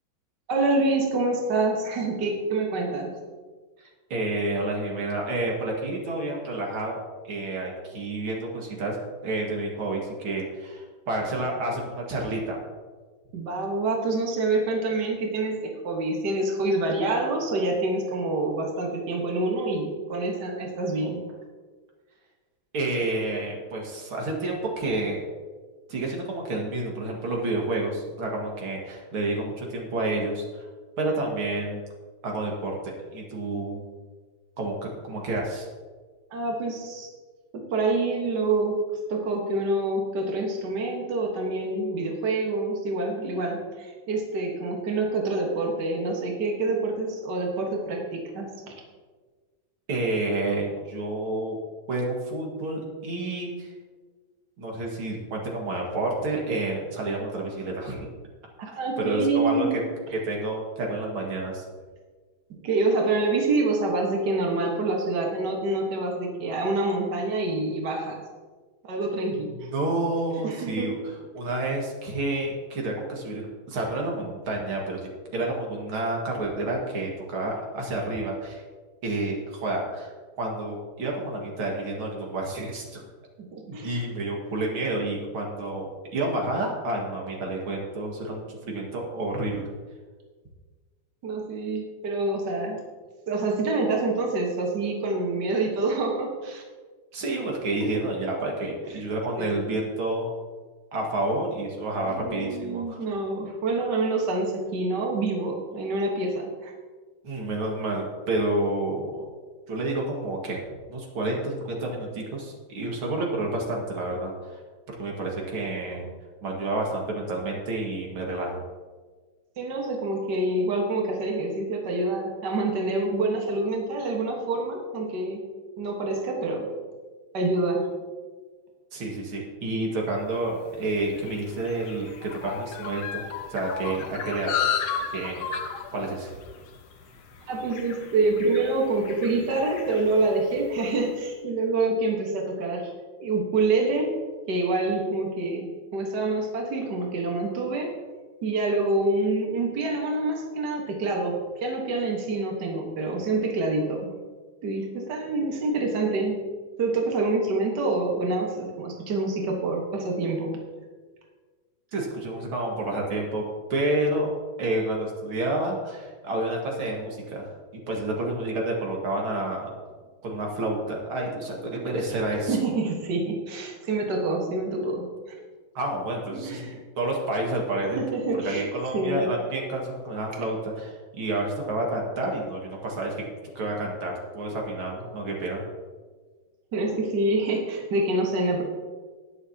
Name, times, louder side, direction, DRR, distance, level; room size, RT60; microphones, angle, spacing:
voice 1, 0.5-3.1 13.3-21.2 36.3-37.1 37.7-38.8 39.1-48.7 58.6-59.8 62.6-68.2 68.8-69.7 70.4-70.9 83.5-84.0 91.2-92.8 93.3-96.6 99.4-99.7 102.1-106.7 119.6-125.4 125.8-126.7 127.3-127.9 137.5-142.9 143.2-144.1 144.5-145.7 145.9-147.9 148.4-154.1 154.6-156.4 156.8-160.6 172.5-175.1 176.3-176.8 178.0-178.7 178.9-179.3 186.7-188.6, right 2 dB, 55° right, 0 dB, 2.0 m, -26 dB
voice 2, 3.8-7.0 7.2-9.0 9.2-12.6 22.7-25.2 25.9-30.7 31.0-31.8 32.2-33.8 34.6-35.7 49.9-51.6 51.9-53.7 54.6-58.1 58.6-59.8 60.2-61.6 69.5-71.0 71.3-75.0 75.3-78.6 79.0-83.0 83.7-89.7 97.1-100.3 100.9-103.0 107.2-109.3 109.7-110.6 110.9-114.6 115.0-116.1 116.4-118.6 128.9-133.2 133.5-134.7 135.1-136.3 161.9-163.4 163.7-164.3 164.6-167.5 167.9-169.7 170.2-172.6 175.7-176.7 177.0-178.0 178.3-183.3 183.6-185.6, right 2 dB, 90° right, -1 dB, 2.7 m, -29 dB
sound 1, 130.3-140.9, left 7 dB, 85° left, 1.8 m, -34 dB
20.0 x 6.8 x 2.8 m, 1.4 s
omnidirectional pair, 2.2 m